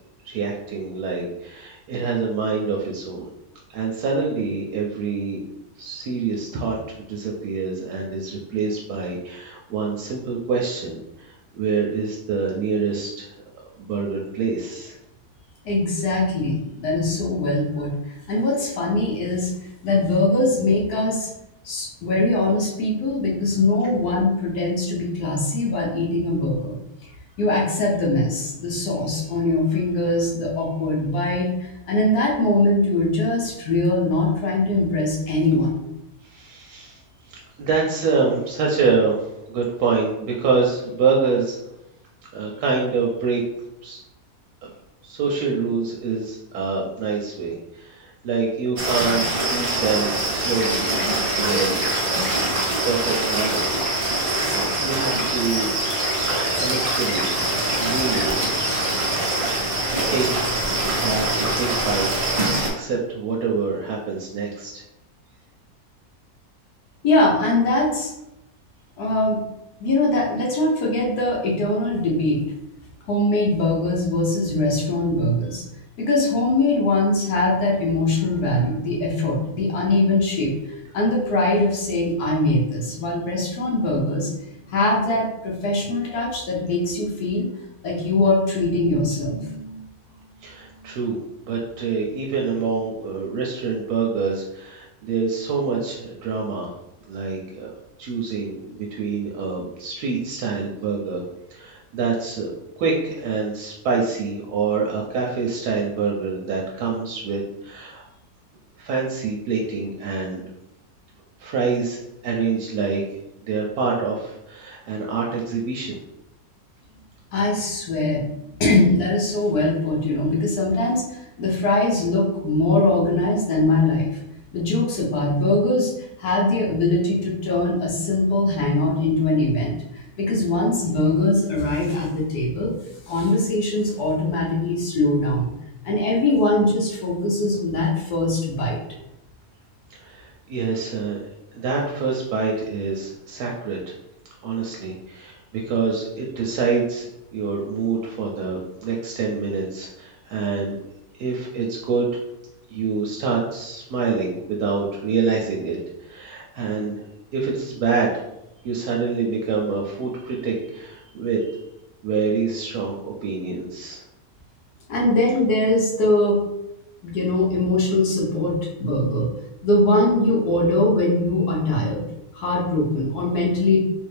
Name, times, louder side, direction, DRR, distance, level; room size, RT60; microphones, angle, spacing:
voice 1, 0.2-3.3 3.7-5.4 5.8-13.4 13.8-14.9 36.2-37.0 37.3-41.6 42.3-43.4 43.8-44.0 44.6-44.7 45.0-50.9 51.4-52.1 52.4-52.5 52.9-55.8 56.6-57.3 57.8-59.2 60.1-60.4 61.0-64.8 90.4-91.2 91.5-96.7 97.1-97.7 98.0-101.2 101.5-108.0 108.8-110.4 111.4-113.0 113.5-115.9 140.0-141.2 141.5-143.9 144.4-147.1 147.3-150.8 151.2-152.2 152.7-157.0 157.3-158.2 158.6-161.6 162.0-164.0, right 5 dB, 85° right, -2 dB, 1.1 m, -26 dB
voice 2, 15.6-17.9 18.3-19.5 19.8-21.3 21.6-26.8 27.4-35.8 67.0-68.1 69.0-69.4 69.8-72.4 73.1-75.6 76.0-80.6 80.9-84.3 84.7-87.5 87.8-89.8 117.3-118.2 118.6-124.1 124.5-125.9 126.2-129.8 130.2-132.7 133.1-135.5 135.8-138.8 164.9-166.4 167.0-169.3 169.6-172.0 172.3-173.8, left 2 dB, 80° left, -3 dB, 1.4 m, -21 dB
sound 1, 48.8-62.7, right 2 dB, 50° right, 0.4 m, -23 dB
sound 2, 50.7-58.9, left 3 dB, 55° left, 0.7 m, -35 dB
3.3 x 2.6 x 3.3 m, 0.87 s
omnidirectional pair, 1.6 m